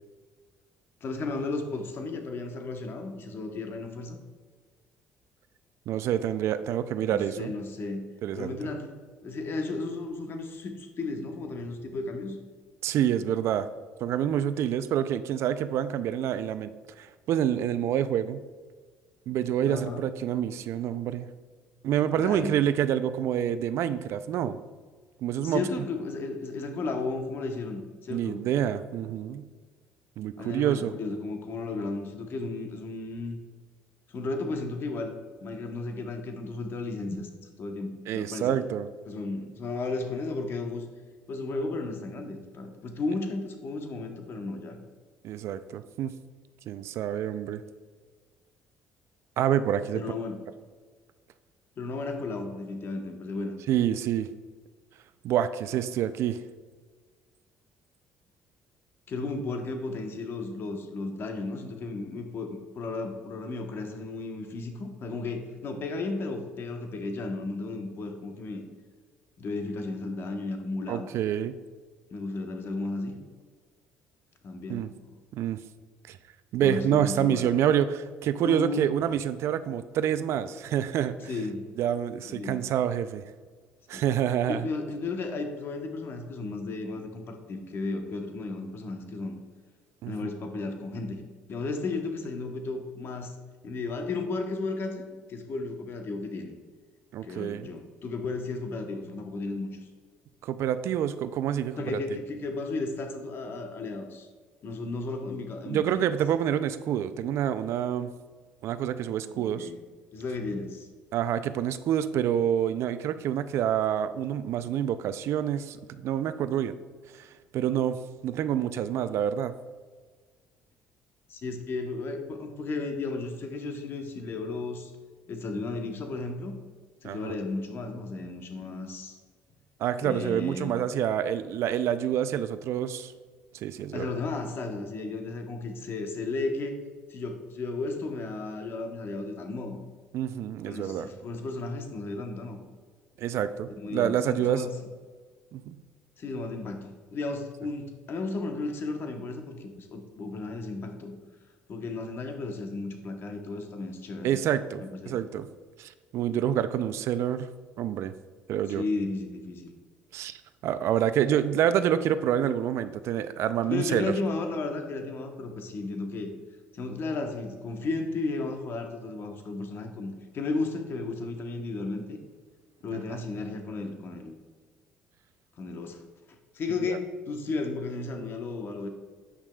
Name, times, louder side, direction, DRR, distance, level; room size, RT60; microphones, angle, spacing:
voice 1, 1.0-4.2 7.0-8.1 8.3-9.0 9.2-12.4 19.7-20.0 22.1-22.6 25.4-28.4 30.4-33.4 34.1-35.1 35.4-37.3 37.6-38.6 39.1-40.8 41.3-44.8 49.9-50.4 51.8-53.5 59.1-68.6 69.4-71.1 72.1-73.2 74.4-75.0 76.6-77.6 78.4-78.9 81.3-81.7 82.2-82.6 83.9-84.1 84.5-89.4 90.1-91.2 91.5-93.4 93.6-95.0 95.3-96.5 97.2-99.8 101.8-104.3 104.6-106.1 109.3-109.8 110.1-110.9 121.3-124.9 125.3-126.6 127.0-129.2 130.0-130.7 133.9-136.8 137.1-139.8 140.6-142.6 143.8-144.7 146.2-151.2 151.7-154.4 154.8-155.2 158.7-159.7 163.6-166.3 166.7-172.2 172.8-174.4 175.6-176.0 176.5-178.9, left 3 dB, 50° left, 5 dB, 1.0 m, -34 dB
voice 2, 5.9-7.5 8.2-8.6 12.8-13.7 14.0-16.7 17.0-18.4 19.3-21.3 21.8-24.6 25.2-25.7 28.1-29.5 30.2-30.9 38.1-38.9 45.2-46.1 46.7-47.6 49.4-50.0 53.7-54.3 55.2-56.4 70.9-71.5 74.7-74.9 75.3-75.6 76.1-76.2 76.5-81.3 81.8-83.2 83.9-84.7 90.0-90.1 97.1-97.7 100.4-102.0 105.7-108.1 108.6-109.7 111.1-116.8 117.1-118.0 118.2-119.5 127.0-127.3 129.8-133.1 133.5-134.1 140.1-141.1 143.2-144.7 145.5-145.8 154.2-155.5 155.8-157.5 157.8-158.1 158.5-158.8 160.1-164.1 172.9-173.2 176.9-177.0, right 10 dB, 65° right, 12 dB, 0.4 m, -27 dB
8.1 x 5.8 x 2.3 m, 1.5 s
supercardioid pair, 70°, 5 cm